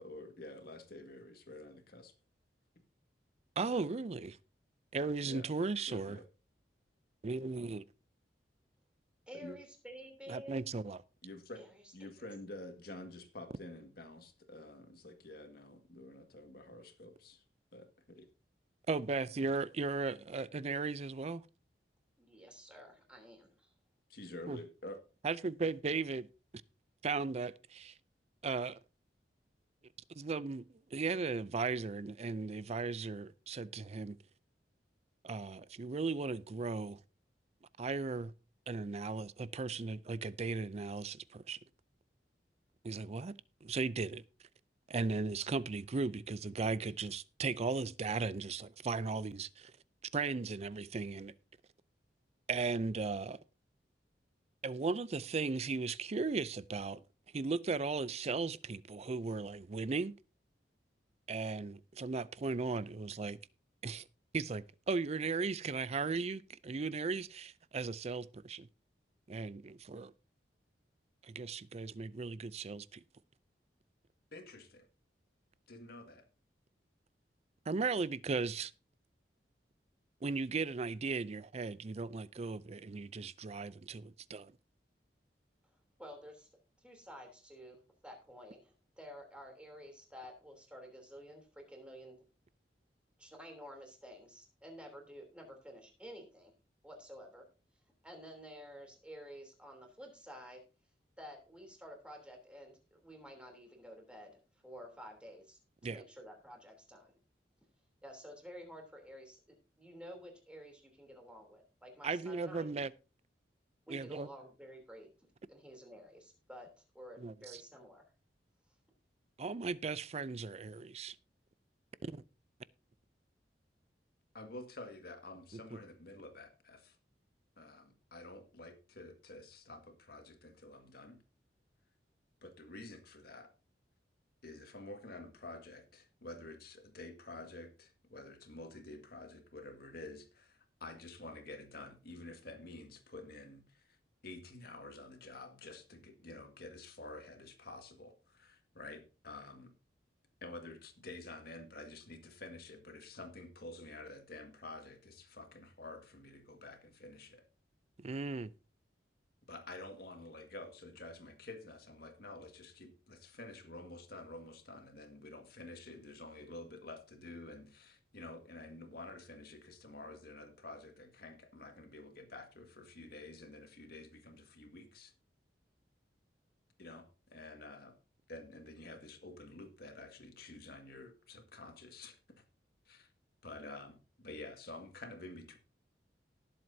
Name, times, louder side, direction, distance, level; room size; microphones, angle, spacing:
voice 1, 0.0-2.1 3.7-3.9 5.2-5.5 5.9-6.2 9.3-9.6 11.2-11.6 11.9-17.4 17.7-18.3 24.1-25.0 74.3-74.9 75.7-76.2 124.3-127.0 127.6-131.2 132.4-133.5 134.4-144.0 144.2-149.7 150.4-157.4 159.5-175.1 176.8-177.9 178.3-182.4 182.9-183.1 183.4-184.0 184.2-185.6, left 2 dB, 60° left, 1.9 m, -49 dB
voice 2, 3.6-4.4 4.9-6.2 7.2-7.8 10.3-11.0 18.9-21.4 24.5-24.6 25.2-26.3 27.0-27.9 28.4-28.8 30.2-30.7 30.9-34.2 35.2-37.0 37.8-38.3 38.7-41.6 42.8-43.4 43.6-44.2 44.9-49.7 50.1-51.3 52.5-53.4 54.6-57.0 57.3-60.1 61.3-63.4 63.8-64.0 64.3-68.7 69.3-70.1 71.2-73.0 77.7-78.7 80.2-84.5 105.8-106.0 112.0-112.9 113.9-114.3 117.2-117.6 119.4-121.2 122.1-122.2 125.5-125.6 158.0-158.5, right 4 dB, 35° right, 0.4 m, -36 dB
voice 3, 9.3-10.7 11.5-12.1 22.2-23.7 86.0-86.5 86.8-92.2 93.2-96.5 96.8-97.4 98.0-100.6 101.2-107.2 108.0-112.7 113.9-115.1 115.5-116.7 116.9-118.0, equal, 5° right, 3.2 m, -51 dB
19.0 x 7.7 x 2.7 m
head